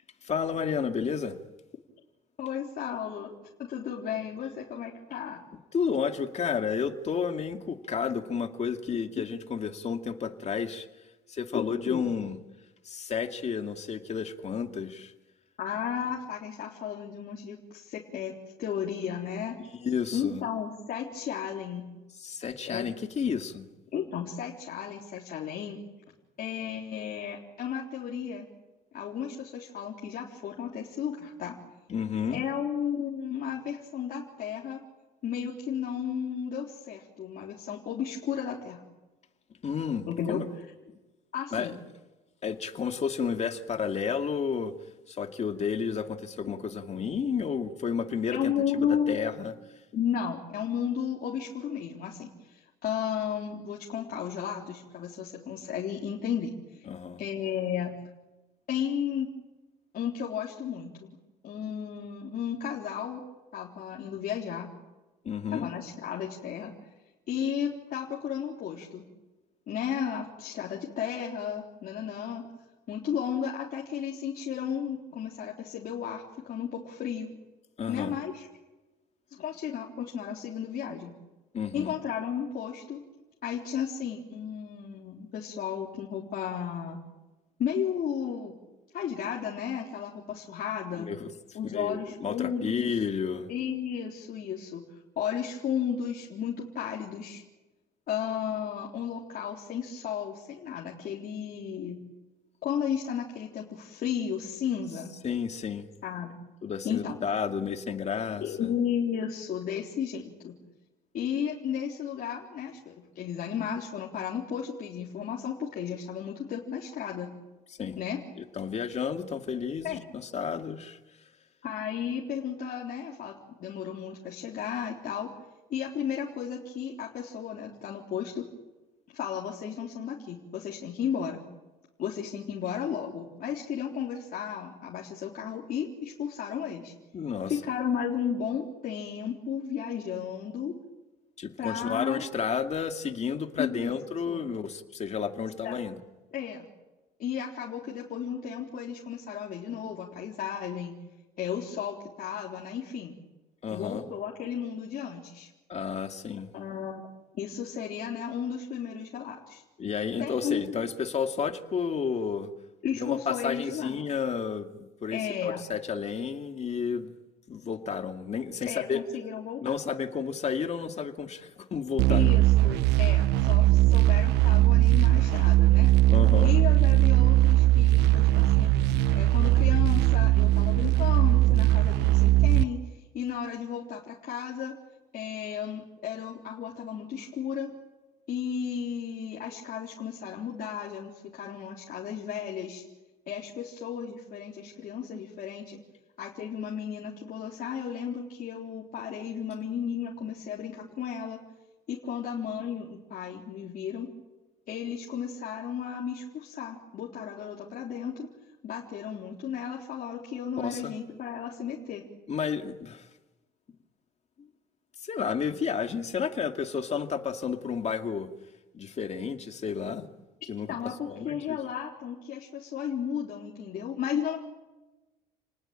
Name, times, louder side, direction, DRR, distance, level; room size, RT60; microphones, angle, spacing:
voice 1, 0.2-1.4 5.7-10.9 11.3-12.4 12.8-15.1 19.7-20.4 22.2-23.6 31.9-32.4 39.6-40.5 41.5-41.7 42.4-44.7 45.1-49.5 56.9-57.2 65.2-65.7 77.8-78.2 81.5-81.9 91.0-91.3 91.7-93.5 105.2-105.9 106.6-108.7 117.8-118.0 118.4-120.0 120.3-121.0 137.1-137.5 141.4-146.0 153.6-154.0 155.7-156.5 159.8-162.5 163.0-167.1 167.5-169.0 169.6-172.3 176.1-176.5 210.6-210.9 212.3-213.1 214.4-214.5 215.0-218.3 218.7-220.1 220.5-221.6, left 6 dB, 40° left, 6 dB, 2.3 m, -31 dB
voice 2, 2.4-5.4 11.5-12.1 15.6-19.6 20.1-21.8 22.7-22.9 23.9-25.8 26.4-28.5 28.9-31.6 32.3-34.8 35.2-38.8 40.1-40.4 41.3-41.8 48.3-49.2 49.9-56.9 57.2-58.0 58.7-59.3 59.9-61.2 61.4-63.2 63.5-64.7 65.5-66.7 67.3-69.0 69.7-72.5 72.9-77.3 77.9-78.5 79.3-81.1 81.7-83.0 83.4-87.0 87.6-88.5 88.9-91.1 91.5-92.9 93.5-94.8 95.2-97.4 98.1-102.0 102.6-105.2 106.0-106.3 106.8-107.3 108.4-110.6 111.1-117.3 118.0-118.2 119.8-120.0 121.6-123.3 123.6-125.3 125.7-128.4 129.1-131.4 132.0-136.9 137.5-140.8 141.6-142.2 143.6-144.0 144.3-144.4 145.6-145.8 146.3-146.7 147.2-150.9 151.4-153.1 153.7-155.5 156.5-157.1 157.3-159.6 160.2-160.7 162.8-164.0 165.1-165.6 168.7-169.7 172.1-175.9 176.4-178.7 179.1-184.8 185.1-187.7 188.3-192.8 193.3-195.8 196.2-201.4 201.9-204.1 204.7-208.3 208.6-212.0 220.7-224.4, left 8 dB, 60° left, -2 dB, 3.8 m, -34 dB
sound 1, 172.0-182.6, right 16 dB, 85° right, 0.9 m, -20 dB
30.0 x 19.5 x 9.0 m, 1.1 s
cardioid pair, 110°, 17 cm